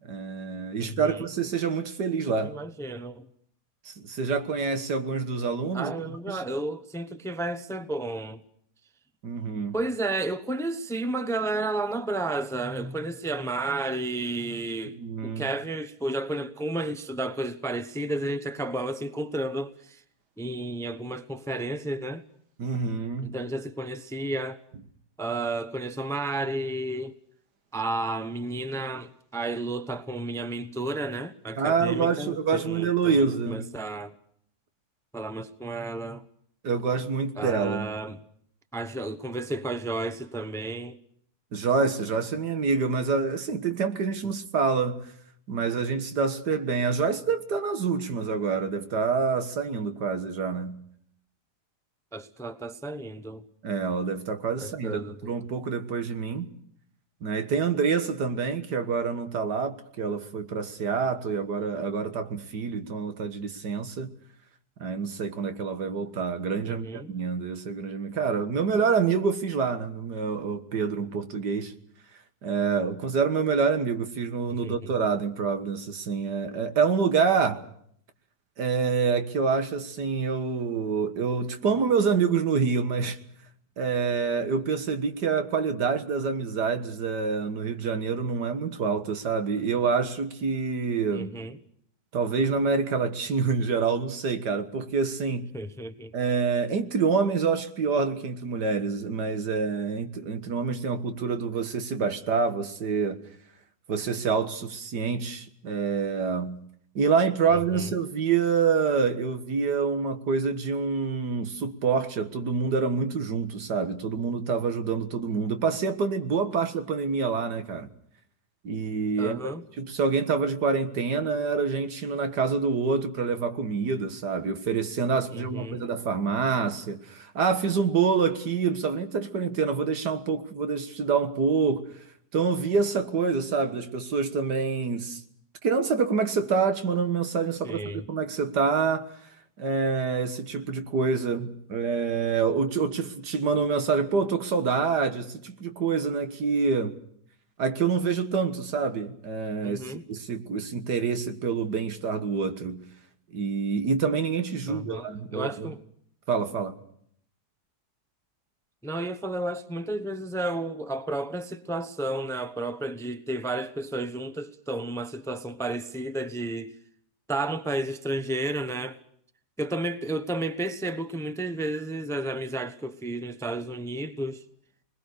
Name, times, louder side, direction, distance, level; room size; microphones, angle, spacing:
voice 1, 0.1-2.6 3.9-5.9 6.3-6.4 9.2-9.8 14.9-15.5 22.6-23.3 31.6-33.6 36.6-37.9 41.5-45.1 45.5-50.8 53.6-56.5 57.2-64.1 64.8-71.7 72.4-77.6 78.6-83.2 83.8-91.3 92.1-95.5 96.1-103.2 103.9-106.6 107.0-117.9 118.6-119.5 119.8-131.9 132.3-135.2 135.6-137.8 138.1-139.1 139.6-146.9 147.6-152.8 153.3-155.7 156.3-156.7, right 5 dB, 85° right, 2.1 m, -27 dB
voice 2, 0.8-1.3 2.4-3.3 5.7-8.4 9.7-15.0 15.2-20.0 20.4-22.2 23.2-24.6 25.2-27.1 27.7-34.1 35.1-36.2 37.4-38.2 38.7-41.0 52.1-53.4 54.6-55.3 66.7-67.1 74.5-74.9 91.1-91.6 95.5-96.1 107.7-107.9 119.2-119.6 125.3-125.8 137.6-138.0 149.6-150.0 154.7-155.8 158.8-166.7 167.3-169.0 169.6-174.4, right 2 dB, 5° left, 0.7 m, -32 dB
27.5 x 20.5 x 6.7 m
omnidirectional pair, 1.7 m